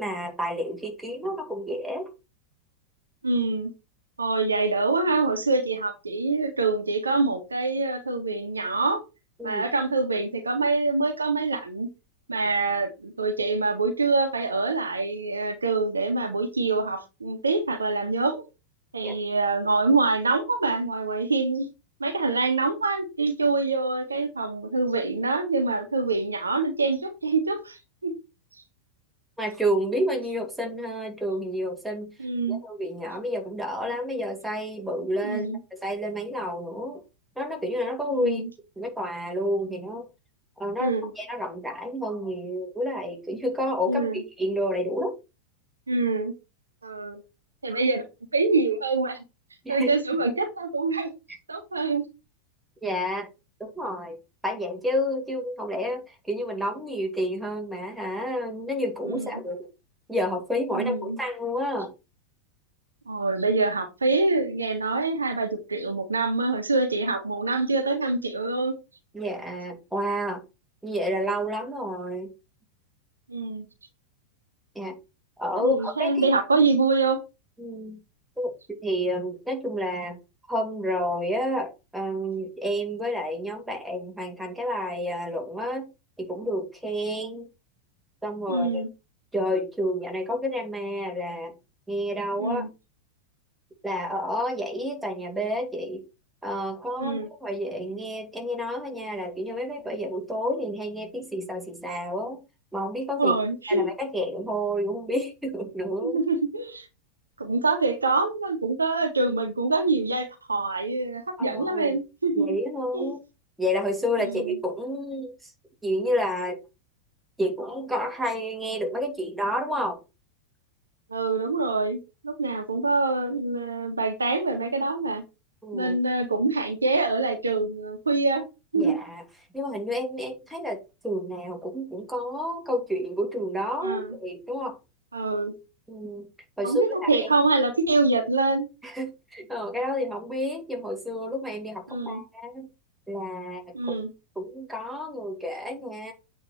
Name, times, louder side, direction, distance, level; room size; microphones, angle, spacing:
voice 1, 0.0-2.1 9.4-9.6 19.0-19.1 29.4-32.1 32.5-37.0 37.4-38.4 38.8-40.1 40.6-44.1 44.4-45.1 49.6-50.0 52.8-53.3 53.6-54.2 54.4-59.7 60.1-61.9 69.1-70.4 70.8-72.3 74.7-75.0 75.4-76.3 77.6-78.0 78.4-80.2 80.5-85.9 86.2-87.5 88.2-88.8 89.3-91.5 91.9-92.7 93.8-96.0 96.4-102.4 102.7-103.3 103.7-106.2 111.4-112.0 112.4-113.2 113.6-115.5 115.8-116.6 117.4-120.0 125.6-126.0 128.7-129.2 129.5-130.8 131.0-134.8 135.9-136.3 136.6-137.3 138.8-142.7 143.1-143.7 144.4-146.1, equal, 5° right, 2.7 m, -30 dB
voice 2, 3.2-3.7 4.2-9.0 9.4-11.9 12.3-18.4 18.9-21.6 22.0-28.2 32.2-32.6 35.2-35.6 38.1-38.5 40.8-41.1 43.9-44.2 45.9-46.3 46.8-47.2 47.6-48.0 48.3-49.2 49.7-51.1 51.5-52.0 59.1-59.4 60.7-61.2 63.1-68.7 73.3-73.7 75.6-77.2 88.5-88.9 92.4-92.7 97.0-97.3 103.2-103.9 106.0-106.9 107.4-112.5 112.9-113.1 114.2-114.6 121.1-122.0 122.2-125.2 125.7-128.4 128.7-129.0 133.8-134.2 135.1-135.5 136.6-138.6 141.9-142.2 143.7-144.1, right 3 dB, 75° right, 1.5 m, -25 dB
8.5 x 4.7 x 4.4 m
figure-of-eight pair, 90°, 0 cm